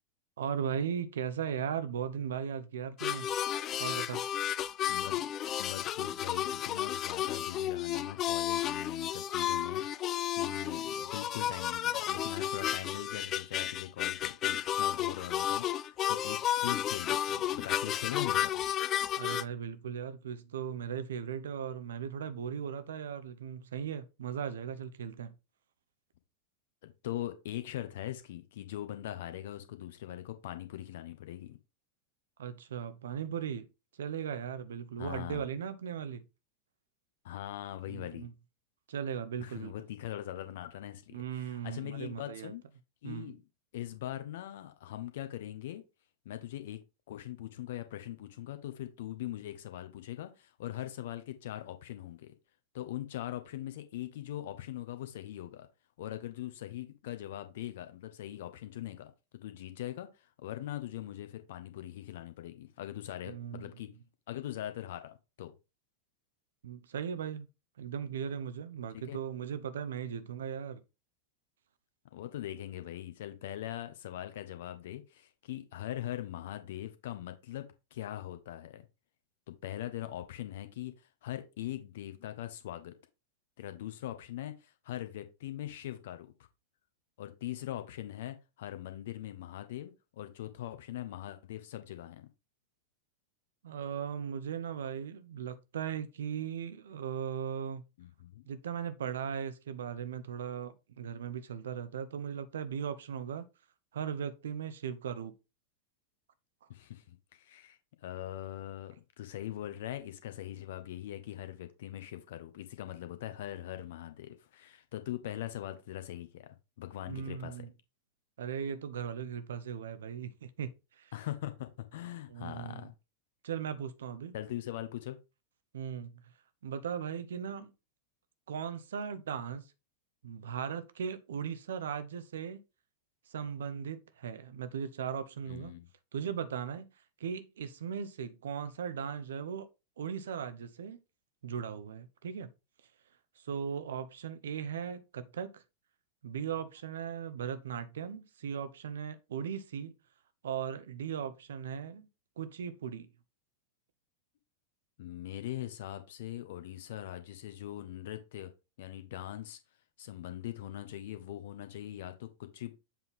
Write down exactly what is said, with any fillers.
और भाई कैसा है यार? बहुत दिन बाद याद किया यार तूने। और बता। बस बस ठीक है यार, ज़्यादा बिजी रहा नहीं मैं कॉलेज में इन सब चीज़ों में कि बिल्कुल टाइम नहीं मिल पाया। तो आज थोड़ा टाइम मिल गया तो सोचा है तुझे कॉल करके ही इतना बोर हो रहा था। तो एक क्विज खेल लेते हैं, बता क्विज खेलें मेरे साथ। अरे भाई बिल्कुल यार, क्विज तो मेरा ही फेवरेट है और मैं भी थोड़ा बोर ही हो रहा था यार, लेकिन सही है, मजा आ जाएगा, चल खेलते हैं। तो एक शर्त है इसकी कि जो बंदा हारेगा उसको दूसरे वाले को पानी पूरी खिलानी पड़ेगी। अच्छा, पानी पूरी चलेगा यार, बिल्कुल वो अड्डे वाली हाँ ना, अपने वाली। हाँ, वही वाली। हम्म, चलेगा बिल्कुल वो बिल्कुल। तीखा थोड़ा ज़्यादा बनाता ना इसलिए। अच्छा हम्म, मेरी अरे एक मजा बात ही सुन आता है। हम्म। कि इस बार ना हम क्या करेंगे, मैं तुझे एक क्वेश्चन पूछूंगा या प्रश्न पूछूंगा तो फिर तू भी मुझे एक सवाल पूछेगा। और हर सवाल के चार ऑप्शन होंगे। तो उन चार ऑप्शन में से एक ही जो ऑप्शन होगा वो सही होगा। और अगर तू सही का जवाब देगा, मतलब सही ऑप्शन चुनेगा, तो तू जीत जाएगा। वरना तुझे मुझे फिर पानी पूरी ही खिलानी पड़ेगी, अगर तू सारे मतलब कि हम्म, अगर तू ज़्यादातर हारा तो। सही है भाई, एकदम क्लियर है मुझे, बाकी ठीक है, तो मुझे पता है मैं ही जीतूंगा यार। वो तो देखेंगे भाई। चल पहला सवाल का जवाब दे कि हर हर महादेव का मतलब क्या होता है। तो पहला तेरा ऑप्शन है कि हर एक देवता का स्वागत। तेरा दूसरा ऑप्शन है हर व्यक्ति में शिव का रूप। और तीसरा ऑप्शन है हर मंदिर में महादेव। और चौथा ऑप्शन है महादेव सब जगह हैं। अ, मुझे ना भाई लगता है कि हम्म। अ, जितना मैंने पढ़ा है इसके बारे में, थोड़ा घर में भी चलता रहता है, तो मुझे लगता है बी ऑप्शन होगा, हर व्यक्ति में शिव का रूप। अ, तू सही बोल रहा है। इसका सही जवाब यही है कि हर व्यक्ति में शिव का रूप, इसी का मतलब होता है हर हर महादेव। तो तू पहला सवाल तो तेरा सही किया, भगवान की कृपा हम्म। से। अरे ये तो घर वालों की कृपा से हुआ है भाई। हम्म, हाँ। चल मैं पूछता हूँ अभी। चल तू सवाल पूछो। हम्म, बता भाई कि ना, कौन सा डांस भारत के उड़ीसा राज्य से संबंधित है? मैं तुझे चार ऑप्शन दूंगा, हम्म। तुझे बताना है कि इसमें से कौन सा डांस जो है वो उड़ीसा राज्य से जुड़ा हुआ है, ठीक है? सो ऑप्शन ए है कथक, बी ऑप्शन है भरतनाट्यम, सी ऑप्शन है ओडिसी, और डी ऑप्शन है कुचिपुड़ी। मेरे हिसाब से उड़ीसा राज्य से जो नृत्य यानी डांस संबंधित होना चाहिए वो होना चाहिए या तो कुचिपुड़ी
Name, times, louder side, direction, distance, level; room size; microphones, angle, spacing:
voice 1, 0.4-3.3 3.8-4.2 19.2-25.4 32.4-33.7 33.9-36.3 37.9-38.3 38.9-39.7 41.1-42.5 43.0-43.3 63.2-63.8 66.6-67.5 67.8-70.8 93.6-97.8 98.5-103.4 103.9-105.3 117.1-117.7 118.4-121.1 122.3-122.9 123.4-124.3 125.7-126.3 126.6-127.7 128.5-129.7 130.2-132.6 133.3-135.7 136.1-136.9 137.2-139.7 140.0-141.0 141.4-142.5 143.4-145.6 146.2-149.9 150.4-152.1 152.4-153.1, right 8 dB, 65° right, 0.7 m, -38 dB
sound 1, 3.0-19.4, left 11 dB, 30° left, 0.3 m, -32 dB
voice 2, 4.9-5.2 5.6-18.8 26.8-31.6 35.0-35.4 37.2-38.3 39.4-42.6 43.0-43.4 43.7-45.8 46.2-46.8 47.1-52.3 52.7-55.7 56.0-63.9 64.3-65.1 65.4-65.5 69.1-69.2 72.1-78.9 79.5-80.9 81.2-82.9 83.6-86.3 87.2-92.3 98.0-98.5 106.7-116.5 116.8-117.7 121.1-122.9 124.3-125.2 135.5-135.9 155.0-158.5 158.8-159.6 160.0-162.7, left 13 dB, 55° left, 0.9 m, -41 dB
7.3 x 3.9 x 3.5 m
figure-of-eight pair, 90°, 0 cm